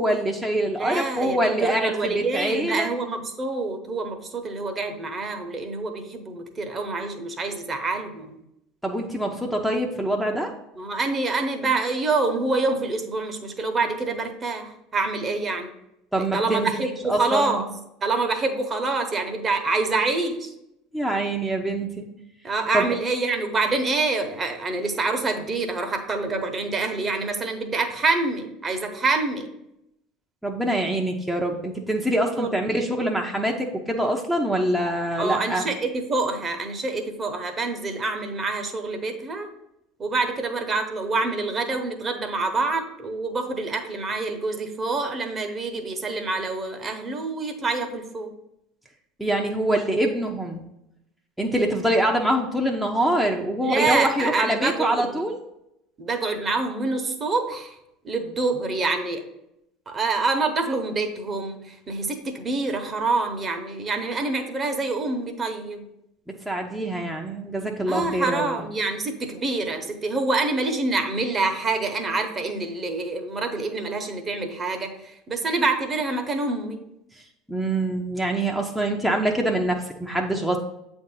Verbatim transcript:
هو اللي شايل القرف لا يا وهو اللي بنت هما قاعد في بيت الوالدين، لا عيلة. هو مبسوط، هو مبسوط اللي هو قاعد معاهم لان هو بيحبهم كتير قوي، معيش مش عايز يزعلهم. طب وانتي مبسوطة طيب في الوضع ده؟ ما هو انا انا بقى يوم هو يوم في الاسبوع مش مشكله، وبعد كده برتاح، هعمل ايه يعني؟ طب ما طالما بتنزليش بحبه اصلا؟ خلاص، طالما بحبه خلاص يعني بدي ع- عايزه اعيش. يا عيني يا بنتي. آه، اعمل طب ايه يعني؟ وبعدين ايه؟ آه، انا لسه عروسه جديده هروح اتطلق اقعد عند اهلي يعني؟ مثلا بدي اتحمل، عايزه اتحمل. ربنا يعينك يا رب. انتي بتنزلي اصلا تعملي شغل مع حماتك وكده اصلا ولا اه انا لا؟ شقتي فوقها، انا شقتي فوقها، بنزل اعمل معاها شغل بيتها، وبعد كده برجع اطلع واعمل الغدا ونتغدى مع بعض، وباخد الاكل معايا لجوزي فوق، لما بيجي بيسلم على اهله ويطلع ياكل فوق. يعني هو اللي ابنهم انت اللي تفضلي قاعدة معاهم طول النهار وهو لا يروح يروح انا على بيته على بقعد، طول؟ بقعد معاهم من الصبح للظهر يعني. آه، انضف لهم بيتهم، ما هي ست كبيره حرام يعني، يعني انا معتبراها زي امي طيب. بتساعديها يعني، جزاك الله اه خير حرام والله. يعني، ست كبيره ست، هو انا ماليش ان اعمل لها حاجه، انا عارفه ان ال- مرات الابن ملهاش ان تعمل حاجه، بس انا بعتبرها مكان امي. امم يعني اصلا انت عاملة كده من نفسك، محدش غصب.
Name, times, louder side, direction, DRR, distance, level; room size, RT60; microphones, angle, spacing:
voice 1, 0.0-2.9 8.8-10.5 16.1-16.7 17.0-17.6 20.9-22.1 22.7-23.0 30.4-35.6 49.2-50.6 51.4-55.4 66.5-68.6 77.5-80.6, right 1 dB, ahead, -1 dB, 0.7 m, -24 dB
voice 2, 0.7-8.4 10.8-15.7 16.2-17.6 18.0-20.5 22.4-29.5 32.4-32.5 35.2-39.5 40.0-48.3 53.6-55.2 56.0-57.8 58.0-59.2 59.9-65.8 67.9-76.8, right 3 dB, 30° right, 5 dB, 1.0 m, -26 dB
7.9 x 2.6 x 5.5 m, 0.83 s
hypercardioid pair, 75°, 0 cm